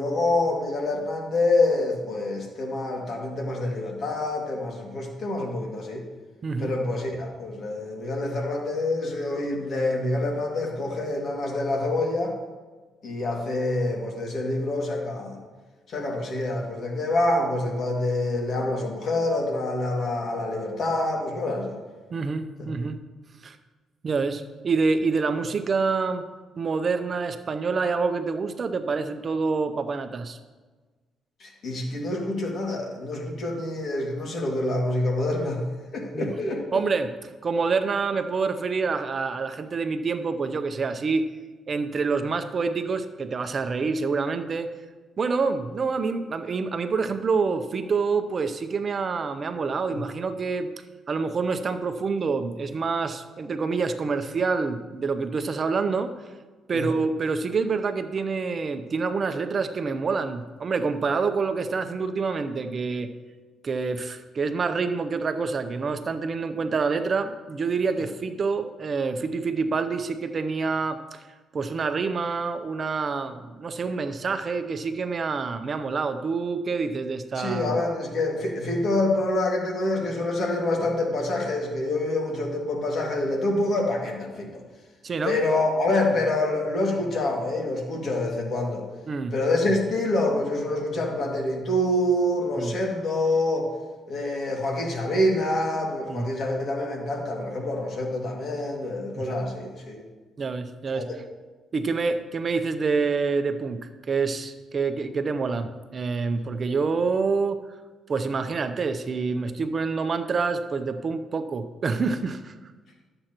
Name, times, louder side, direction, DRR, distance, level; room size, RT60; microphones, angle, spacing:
voice 1, 0.0-6.0 6.6-12.4 13.0-15.4 15.9-21.8 22.6-22.7 31.4-35.6 35.9-36.6 49.9-50.0 56.7-56.9 68.0-68.1 77.3-84.6 85.2-88.8 89.3-93.7 94.1-100.0 100.9-101.1, left 2 dB, 55° left, 0 dB, 2.2 m, -26 dB
voice 2, 22.1-23.0 23.4-23.6 24.0-26.3 26.6-30.4 36.1-36.3 36.7-37.1 37.4-41.2 41.7-44.7 45.2-50.7 51.1-56.1 56.7-63.1 63.6-71.2 71.5-77.8 85.0-85.4 89.1-89.3 92.6-92.7 96.1-96.2 99.2-99.4 100.4-101.1 101.7-107.6 108.1-112.5, right 4 dB, 45° right, 9 dB, 0.6 m, -27 dB
12.5 x 7.7 x 3.0 m, 1.3 s
cardioid pair, 90°, 0 cm